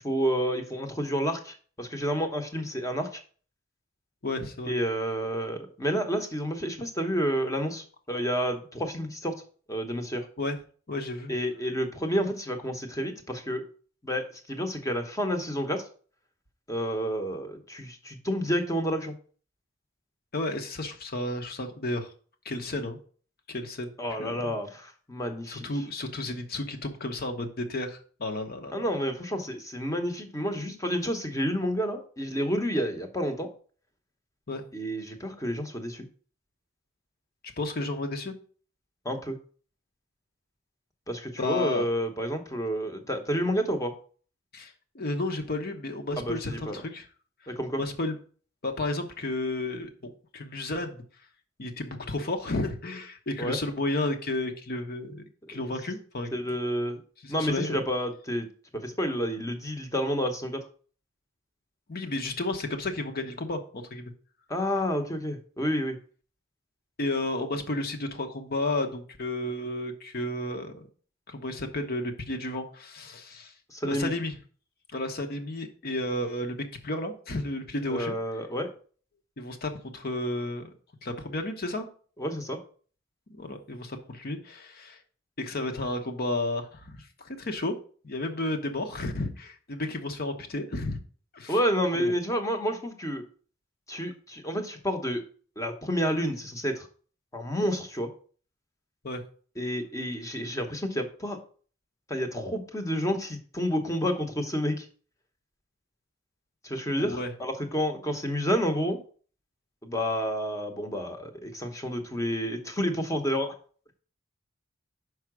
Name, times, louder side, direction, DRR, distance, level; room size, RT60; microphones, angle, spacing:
voice 1, 0.0-3.2 4.7-9.3 9.7-10.3 11.3-13.6 14.0-15.8 16.7-19.1 24.0-25.7 28.7-33.5 34.7-36.0 39.0-39.4 41.1-43.9 46.2-46.8 47.5-47.8 53.4-53.6 56.3-57.0 57.3-58.5 58.7-60.6 64.5-66.0 73.7-74.1 77.9-78.7 82.2-82.6 91.5-93.2 93.9-95.2 95.6-96.9 97.3-98.1 99.6-101.4 102.1-104.9 106.6-109.0 109.8-113.5, equal, 15° left, 5 dB, 1.0 m, -30 dB
voice 2, 4.2-4.8 10.4-10.6 10.9-11.3 20.3-22.1 22.4-23.0 23.5-23.9 24.2-24.5 25.5-28.8 34.5-34.6 37.6-38.4 41.4-41.8 44.5-47.1 47.7-48.2 48.6-51.0 51.6-56.3 57.2-57.8 61.9-64.1 67.0-70.9 71.3-73.5 73.8-74.4 74.9-78.1 79.4-80.7 81.0-81.9 83.3-85.0 85.4-87.8 88.0-91.0 91.3-91.6 92.0-92.1 99.0-99.2 107.0-107.3, left 2 dB, 50° left, 6 dB, 1.0 m, -32 dB
5.7 x 4.8 x 6.0 m, 0.43 s
head